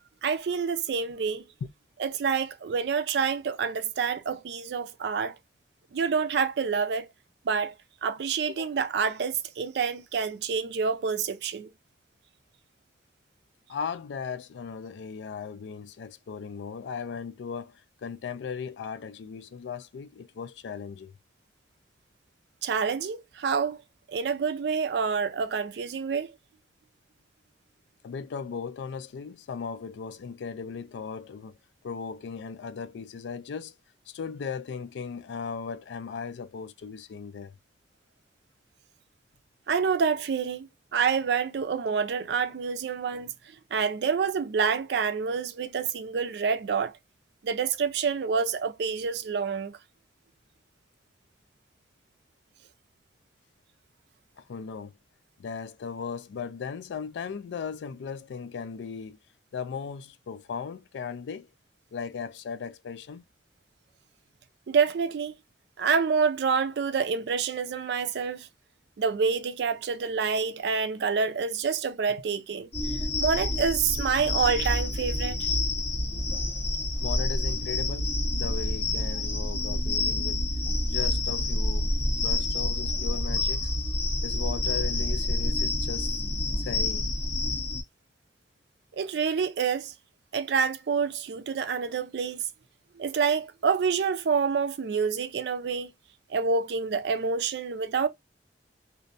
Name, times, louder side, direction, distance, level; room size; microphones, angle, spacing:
voice 1, 0.2-1.4 2.0-5.3 5.9-7.1 7.5-7.7 8.0-11.7 22.6-23.8 24.1-26.3 39.7-43.3 43.7-47.0 47.4-49.8 64.7-65.4 65.8-68.5 69.0-72.7 73.2-75.5 88.9-89.9 90.3-92.5 93.0-95.9 96.3-98.1, right 6 dB, 65° right, 0.4 m, -27 dB
voice 2, 13.7-21.1 28.0-31.6 31.8-33.8 34.1-37.6 54.4-54.9 55.4-59.2 59.5-61.5 61.9-63.2 77.0-80.5 80.9-81.9 82.2-83.7 84.2-86.2 86.6-87.1, left 6 dB, 80° left, 0.3 m, -37 dB
sound 1, 72.7-87.8, left 2 dB, 35° left, 1.1 m, -28 dB
2.6 x 2.1 x 2.5 m
head